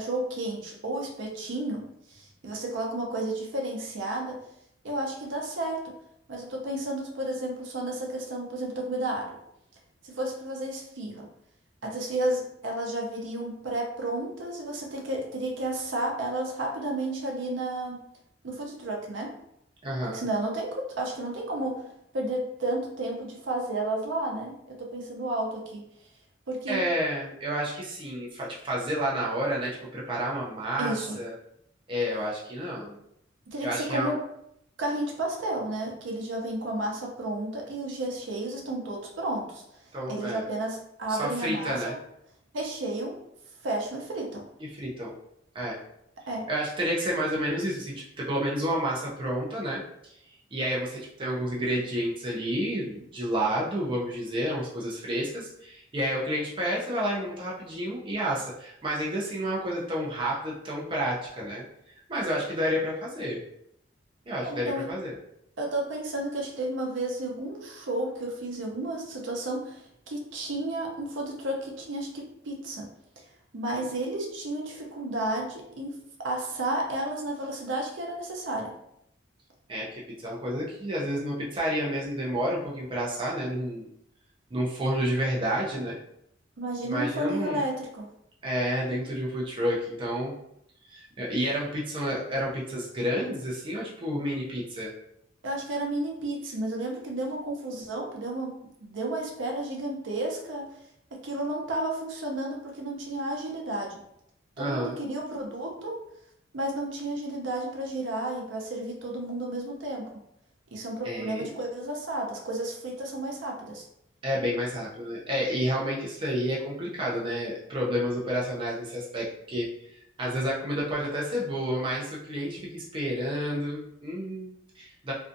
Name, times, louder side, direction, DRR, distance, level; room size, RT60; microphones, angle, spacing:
voice 1, 0.0-4.4 4.8-5.9 6.3-9.4 10.0-11.3 11.8-18.0 18.4-19.3 20.1-21.8 22.1-25.8 26.5-26.8 30.8-31.2 33.5-34.2 34.8-39.6 40.1-41.9 42.5-43.2 43.6-44.4 46.3-46.5 64.4-64.9 65.6-72.9 73.5-78.7 86.6-88.1 95.4-98.6 98.8-100.7 101.2-103.9 104.6-106.0 106.5-110.1 110.7-113.8, right 1 dB, 70° right, 0 dB, 0.6 m, -32 dB
voice 2, 19.8-20.2 26.7-31.3 31.9-33.0 33.6-34.2 39.9-40.4 41.1-41.9 44.6-45.1 45.5-45.8 46.5-50.1 50.5-61.6 62.1-63.4 64.3-65.1 73.8-73.9 79.7-79.9 80.2-83.9 84.5-86.0 86.9-87.6 88.4-90.3 90.9-94.9 104.6-104.9 111.0-111.5 114.2-119.7 120.2-125.1, equal, 25° right, -4 dB, 0.4 m, -30 dB
2.5 x 2.3 x 2.5 m, 0.75 s
head